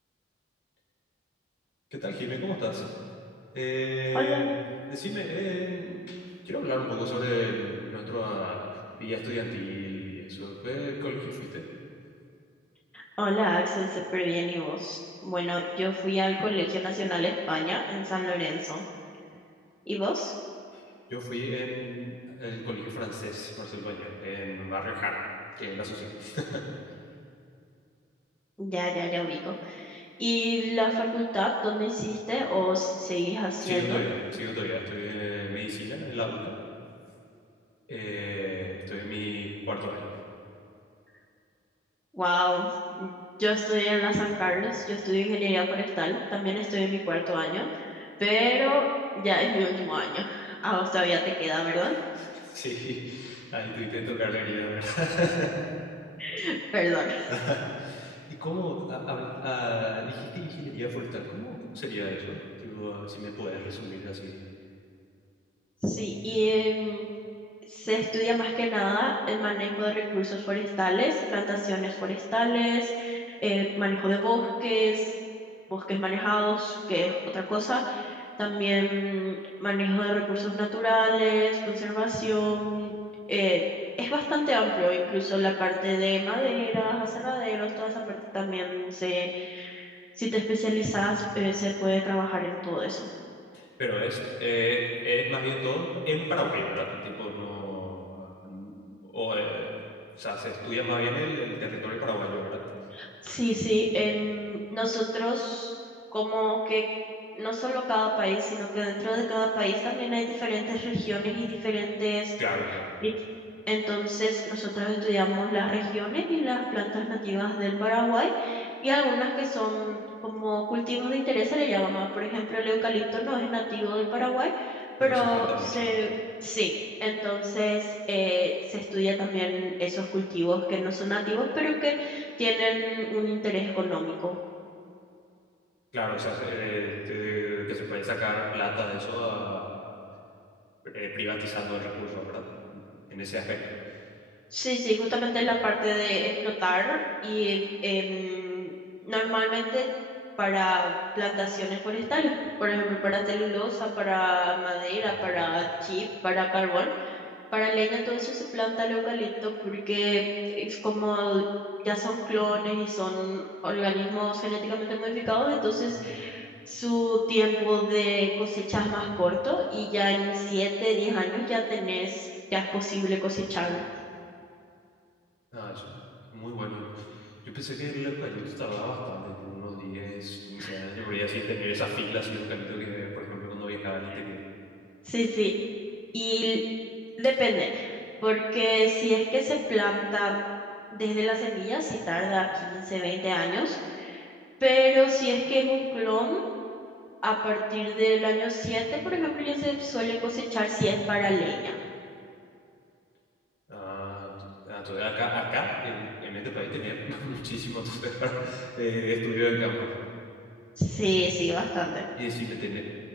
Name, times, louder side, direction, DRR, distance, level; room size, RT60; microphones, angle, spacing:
voice 1, 1.9-2.9 3.5-4.5 4.9-11.6 20.7-20.8 21.1-25.2 25.6-26.6 33.6-36.5 37.9-40.1 51.8-55.5 57.3-64.4 93.5-98.8 99.1-99.9 100.2-102.6 112.4-112.9 125.0-125.8 135.9-140.0 140.8-142.5 142.7-142.8 143.1-143.7 155.0-155.2 165.9-166.1 175.5-176.0 176.3-184.4 203.7-204.3 204.6-210.0 212.2-212.8, left 1 dB, 60° left, -4 dB, 6.0 m, -32 dB
voice 2, 4.1-4.5 12.9-18.8 19.9-20.3 28.6-34.0 42.1-42.7 43.0-48.8 49.1-51.9 56.2-57.3 65.8-67.1 67.7-75.1 75.7-82.9 83.3-83.6 84.0-93.1 102.9-105.7 106.1-106.8 107.3-112.3 112.7-113.1 113.7-126.1 126.4-126.7 127.0-134.3 144.5-148.7 149.0-149.9 150.4-152.3 152.6-157.2 157.5-161.4 161.8-173.8 180.6-181.1 184.1-184.2 185.1-185.5 186.1-186.6 187.2-190.4 190.9-194.3 194.6-196.5 197.2-201.8 210.8-212.0, equal, 5° left, -4 dB, 1.9 m, -27 dB
27.5 x 22.0 x 4.4 m, 2.4 s
head